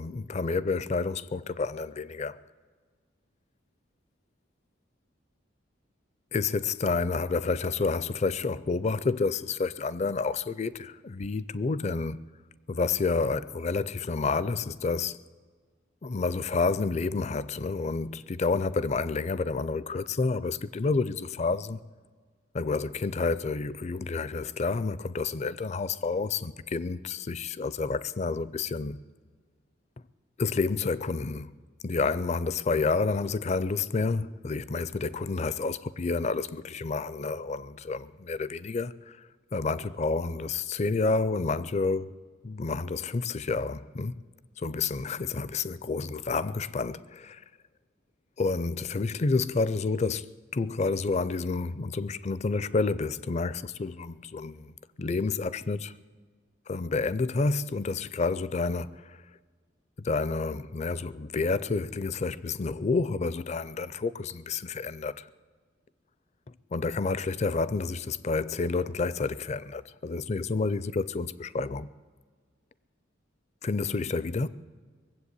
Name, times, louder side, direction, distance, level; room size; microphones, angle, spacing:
voice 1, 0.0-2.4 6.3-12.2 12.7-15.2 16.0-21.8 22.5-29.0 30.4-31.5 31.8-39.2 39.5-42.1 42.4-44.2 44.6-47.4 48.4-55.9 56.7-59.2 60.0-65.3 66.7-71.9 73.6-74.5, left 4 dB, 35° left, 0.4 m, -29 dB
21.5 x 7.9 x 8.3 m
head